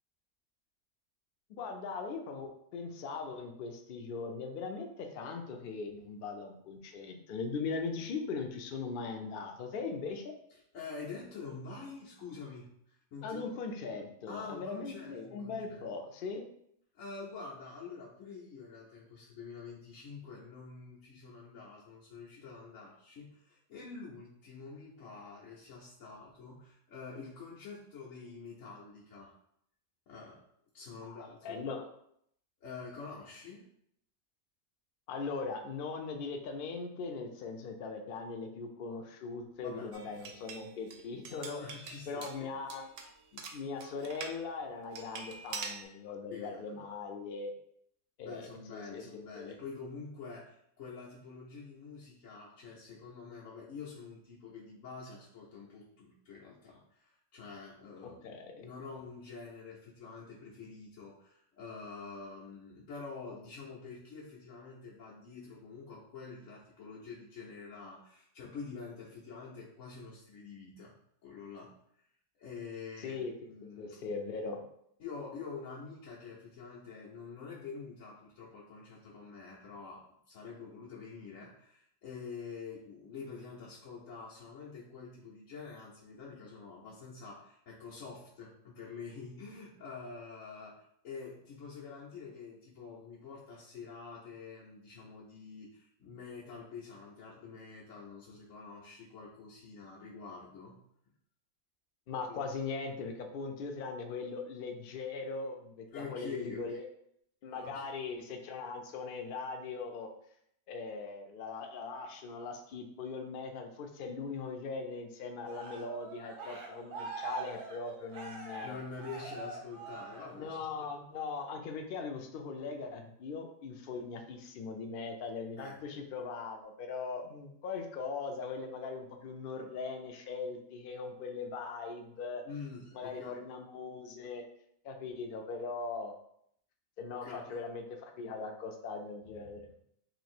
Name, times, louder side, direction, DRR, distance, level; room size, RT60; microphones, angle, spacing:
voice 1, 1.5-10.4 13.2-16.5 31.0-31.9 35.1-41.6 42.1-42.9 43.3-47.5 48.2-48.4 48.7-49.6 58.0-58.7 73.0-74.6 102.1-106.9 107.4-110.1 110.7-118.8 120.3-132.4 132.9-134.4 134.8-136.1 137.0-139.7, left 4 dB, 60° left, 4 dB, 0.6 m, -40 dB
voice 2, 10.7-13.5 14.3-15.9 16.9-29.4 30.1-30.4 30.7-31.8 32.6-33.7 39.6-40.1 41.6-42.5 46.3-46.9 48.2-71.0 71.2-71.7 72.4-74.0 75.0-100.8 102.3-102.4 105.9-106.8 107.5-107.9 118.6-120.9 125.6-125.8 132.4-133.4 137.1-137.6 139.2-139.7, left 4 dB, 90° left, -7 dB, 1.2 m, -47 dB
sound 1, 39.9-44.4 44.9-45.8, right 5 dB, 80° right, 0.9 m, -45 dB
Cheering, 115.4-120.7 121.1-121.5, right 4 dB, 50° right, 0.7 m, -45 dB
2.9 x 2.7 x 4.2 m, 0.71 s
omnidirectional pair, 1.3 m